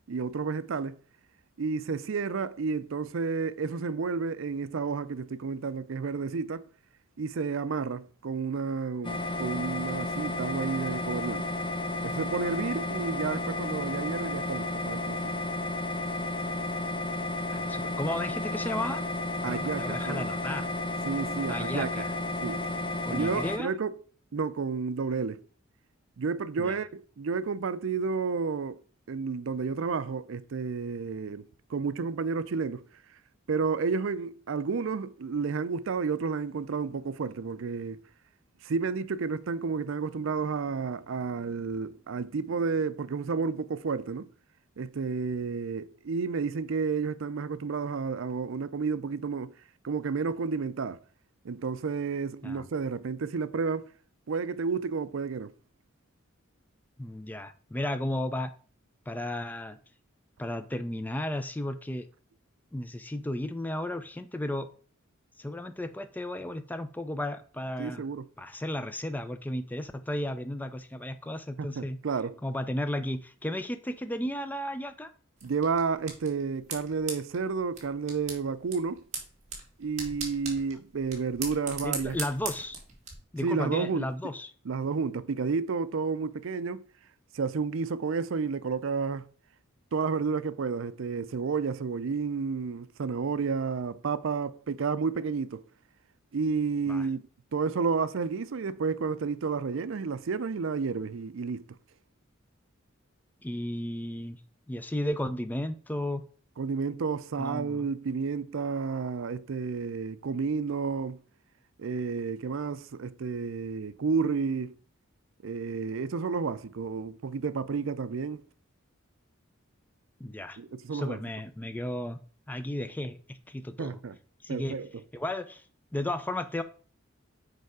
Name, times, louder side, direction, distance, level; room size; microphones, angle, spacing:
voice 1, 0.1-1.0 1.6-6.7 7.2-11.5 12.0-15.4 19.4-20.3 21.0-21.9 22.4-22.6 23.1-24.0 24.3-25.4 26.2-28.8 29.1-31.4 31.7-32.8 33.5-38.0 38.6-44.3 44.8-49.5 49.8-51.0 51.4-53.9 54.3-55.5 67.8-68.3 71.6-72.4 75.4-79.0 79.8-82.2 83.4-84.1 84.7-86.8 87.3-89.3 89.9-95.6 96.3-97.2 97.5-101.6 106.6-111.2 111.8-114.7 115.4-118.4 120.6-121.2 123.8-124.2 124.5-124.9, right 5 dB, 65° right, 0.5 m, -31 dB
sound 1, 9.0-23.6, left 2 dB, 25° left, 0.8 m, -32 dB
voice 2, 17.5-19.0 19.4-20.7 21.5-22.1 23.0-23.7 26.6-26.8 52.4-52.7 57.0-58.5 59.1-59.8 60.4-62.1 62.7-64.7 65.4-68.0 68.4-72.0 72.4-75.1 81.8-82.8 83.3-84.5 96.9-97.1 103.4-104.4 104.7-106.2 107.4-107.9 120.2-120.6 120.9-122.2 122.5-124.0 124.4-124.8 125.1-125.6 125.9-126.6, left 1 dB, 10° left, 0.4 m, -34 dB
sound 2, 75.4-83.1, right 5 dB, 35° right, 1.8 m, -40 dB
6.7 x 4.7 x 4.8 m
head